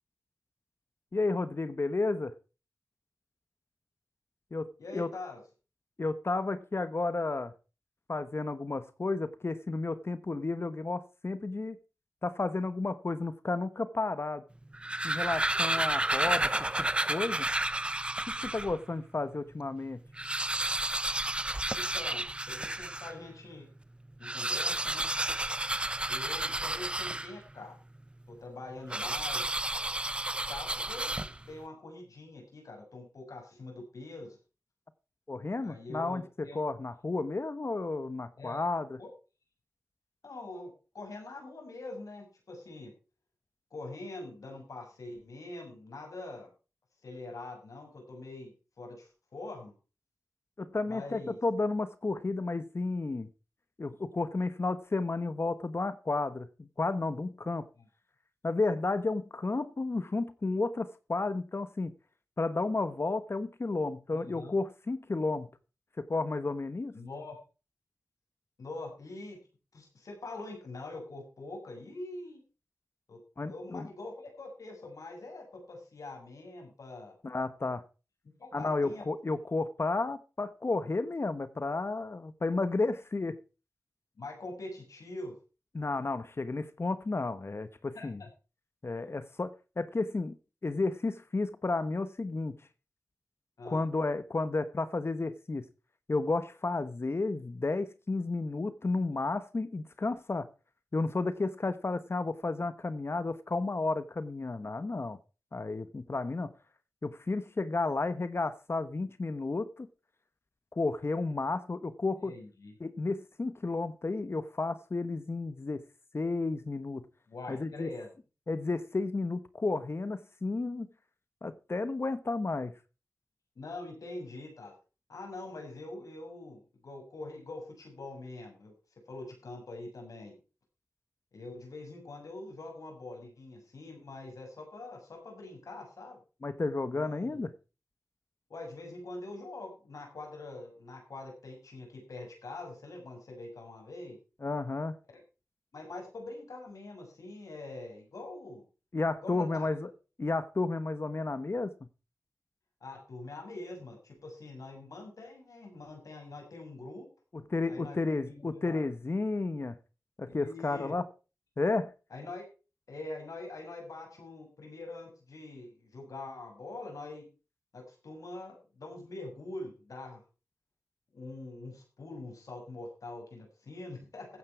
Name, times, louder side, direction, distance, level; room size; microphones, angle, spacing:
voice 1, 1.1-2.3 4.5-5.1 6.0-7.5 8.1-11.8 12.2-14.4 15.0-16.5 16.8-17.5 18.3-20.0 35.3-39.0 50.6-53.3 53.8-57.6 58.4-61.9 62.4-65.5 66.0-66.9 73.4-73.9 77.2-77.8 78.5-83.4 85.7-88.2 88.8-90.4 90.6-92.6 93.6-95.7 96.1-100.5 100.9-105.2 105.5-106.5 107.0-109.9 110.7-112.3 112.8-115.8 116.1-117.1 117.5-117.9 118.5-120.9 121.4-122.7 136.4-137.5 144.4-145.0 148.9-149.9 150.2-151.7 157.3-159.8 160.2-161.0 161.6-161.9, left 3 dB, 45° left, 1.1 m, -32 dB
voice 2, 4.8-5.4 21.7-23.7 24.2-25.1 26.1-27.8 28.3-29.4 30.4-34.4 35.6-36.6 38.4-38.6 39.0-39.1 40.2-40.7 40.9-42.9 43.7-46.5 47.0-49.7 50.9-51.4 57.8-57.9 64.1-64.5 66.9-67.4 68.6-69.4 69.7-72.4 73.1-73.2 73.5-77.1 78.4-79.0 84.2-85.3 88.0-88.1 93.6-93.8 112.2-112.7 117.3-118.1 123.6-124.7 125.1-128.7 129.1-130.3 131.3-136.2 136.9-137.5 138.5-144.2 145.7-148.6 149.2-149.7 152.8-157.1 157.7-158.9 160.3-160.9 162.1-162.4 162.9-167.3 167.7-170.2 171.1-174.3, left 2 dB, 85° left, 6.9 m, -44 dB
sound 1, 14.6-18.8 19.3-19.4 19.6-19.7 20.1-23.2 24.1-27.6 28.9-31.6, right 1 dB, 20° right, 0.7 m, -31 dB
15.0 x 9.7 x 4.7 m
wide cardioid pair, 60°, 6 cm